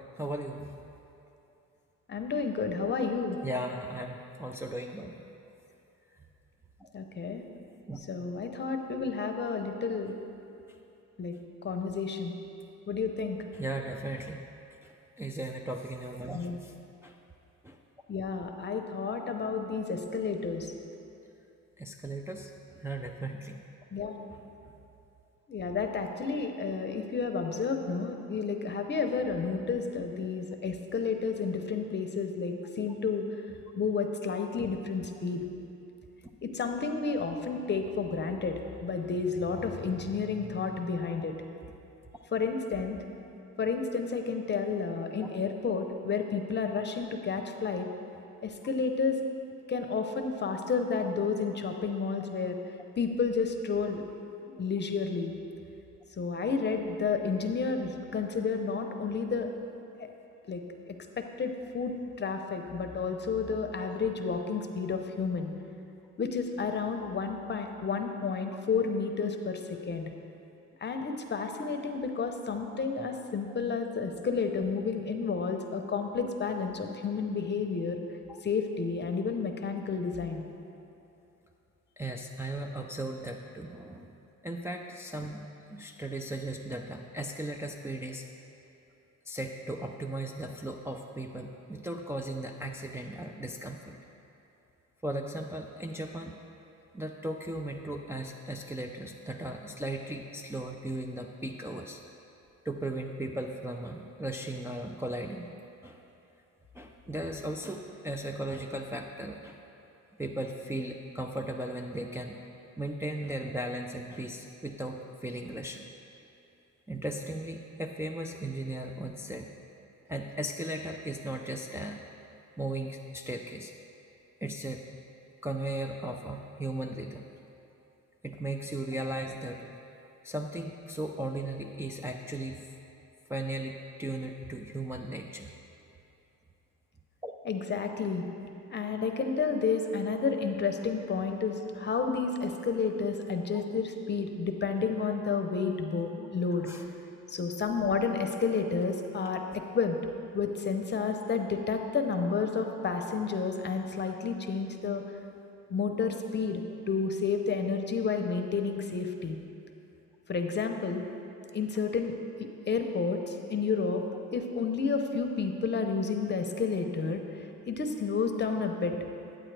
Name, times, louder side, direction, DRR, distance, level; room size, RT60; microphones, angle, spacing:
voice 1, 0.2-0.8 3.4-5.1 6.8-6.9 7.9-8.0 13.6-14.4 15.2-16.7 17.0-17.2 17.6-17.8 21.8-22.5 22.8-23.5 78.3-78.4 82.0-84.1 84.4-85.4 85.7-88.2 89.3-94.0 95.0-96.3 96.9-102.0 102.7-105.5 105.8-106.0 106.8-109.5 110.2-112.4 112.8-115.9 116.9-119.5 120.1-122.0 122.6-123.7 124.4-124.9 125.4-127.2 128.2-129.6 130.2-132.6 133.3-135.5 137.2-137.3 146.6-146.8, right 1 dB, 10° right, 0 dB, 0.4 m, -37 dB
voice 2, 2.1-3.4 6.9-7.4 8.0-10.2 11.2-11.3 11.6-12.3 12.9-13.4 16.3-16.6 18.1-20.7 23.9-24.2 25.5-33.2 33.8-35.4 36.4-41.4 42.3-43.0 43.6-47.9 48.4-49.2 49.7-52.6 53.0-54.0 54.6-55.3 56.2-59.5 60.0-60.1 60.5-60.6 60.9-65.5 66.2-70.1 70.8-78.0 78.4-80.4 137.4-138.3 138.7-146.7 147.3-149.4 149.7-150.0 150.3-155.0 155.7-159.4 160.3-161.0 161.5-162.1 162.4-164.0 164.3-168.9, left 5 dB, 35° left, 5 dB, 0.7 m, -31 dB
8.8 x 8.8 x 3.3 m, 2.8 s
cardioid pair, 90°, 30 cm